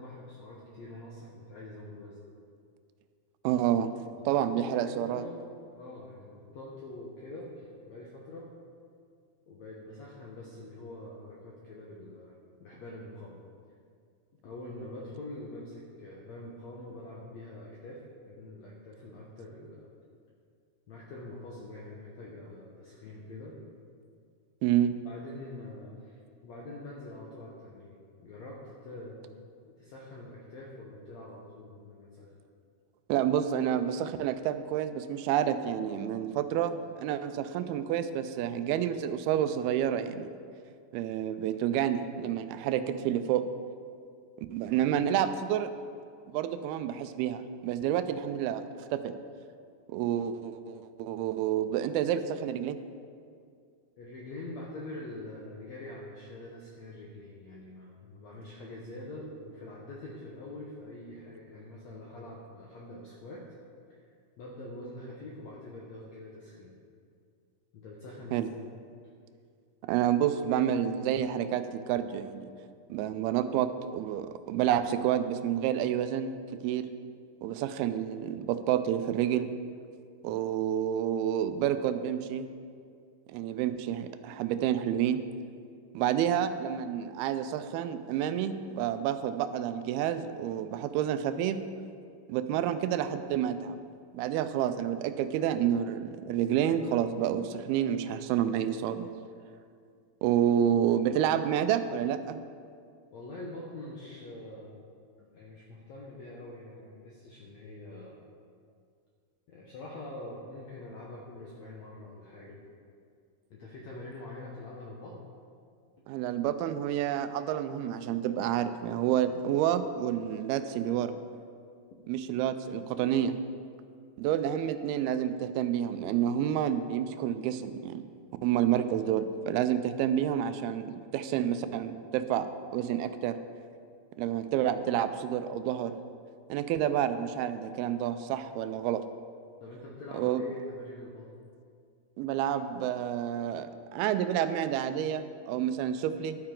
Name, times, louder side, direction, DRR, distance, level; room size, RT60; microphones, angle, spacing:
voice 1, 0.0-2.2 4.1-5.5 5.7-8.5 9.5-13.5 14.4-19.9 20.9-23.6 25.0-29.4 29.6-32.3 44.6-44.9 54.0-63.5 63.9-64.0 64.4-66.7 67.7-68.6 103.1-104.8 105.2-108.2 109.5-112.6 113.5-115.2 139.6-141.3, left 2 dB, 70° left, -3 dB, 1.6 m, -45 dB
voice 2, 3.4-3.9 4.3-5.2 24.6-24.9 33.1-40.3 40.9-43.4 44.5-45.7 46.3-48.6 48.9-49.2 49.9-52.8 68.3-68.5 69.9-72.5 72.9-76.9 77.4-79.5 80.2-82.5 83.3-85.2 85.9-91.6 92.3-93.8 94.1-99.1 100.2-102.4 116.1-121.1 122.1-123.3 124.2-128.0 128.4-132.5 132.7-133.4 134.2-136.0 136.5-139.0 140.1-140.4 142.2-146.4, right 10 dB, 90° right, 11 dB, 2.5 m, -29 dB
12.0 x 8.8 x 3.8 m, 2.2 s
omnidirectional pair, 4.4 m